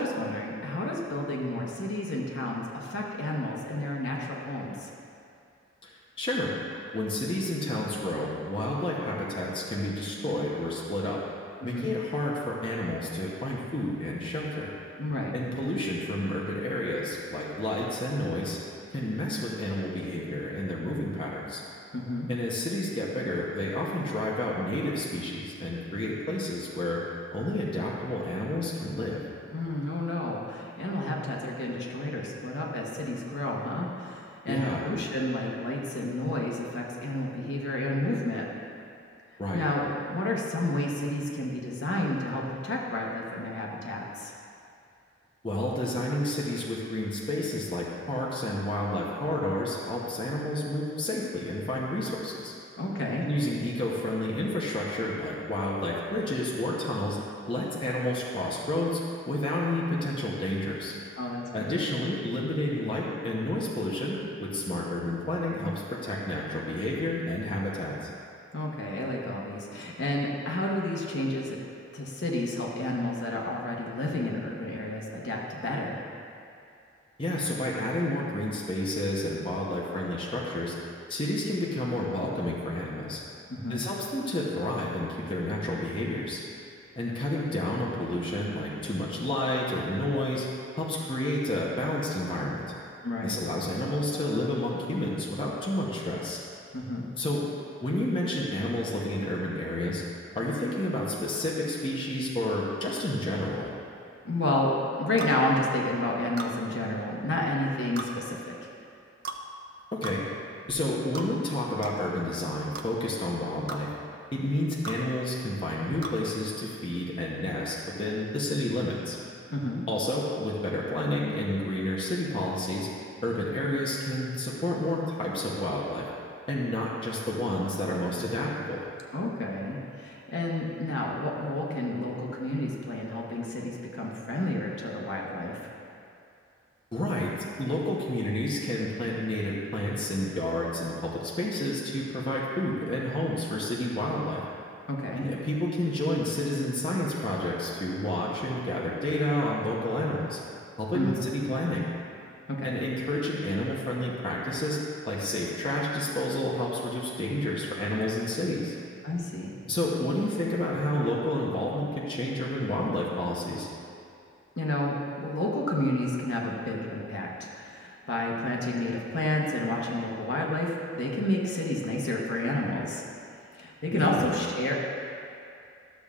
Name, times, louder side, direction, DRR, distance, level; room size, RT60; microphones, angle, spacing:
voice 1, 0.0-4.9 11.6-11.9 15.0-15.3 21.9-22.3 29.5-38.4 39.5-44.3 52.8-53.3 61.2-61.7 68.5-71.6 71.9-76.0 83.5-83.8 93.0-93.4 96.7-97.1 104.2-104.7 105.0-108.5 119.5-119.8 128.1-128.3 129.1-135.6 144.9-145.3 150.9-151.3 152.6-152.7 159.0-159.6 164.6-173.0 173.6-174.7, left 1 dB, 65° left, -1 dB, 1.0 m, -31 dB
voice 2, 6.2-6.5 6.9-11.2 11.6-14.7 15.3-18.6 18.9-21.6 22.3-27.0 27.3-29.2 34.5-34.8 39.4-39.6 45.4-52.5 53.2-57.2 57.5-59.0 59.2-61.0 61.5-68.1 77.2-80.7 81.1-83.2 83.7-86.4 87.0-90.4 90.8-92.6 93.2-96.4 97.2-97.4 97.8-100.0 100.3-103.7 109.9-110.2 110.7-113.9 114.3-119.2 119.9-122.9 123.2-126.1 126.5-128.8 136.9-144.4 145.2-150.4 150.8-151.9 152.6-154.8 155.0-158.7 159.7-163.7 173.9-174.3, left 1 dB, 25° left, -4 dB, 0.9 m, -30 dB
sound 1, 105.2-105.4 106.4-106.5 108.0-108.1 109.2-109.4 110.0-110.2 111.1-111.3 111.8-112.0 112.7-112.9 113.7-113.8 114.8-115.0 116.0-116.2, right 3 dB, 55° right, 0.6 m, -36 dB
12.5 x 6.9 x 2.5 m, 2.5 s
head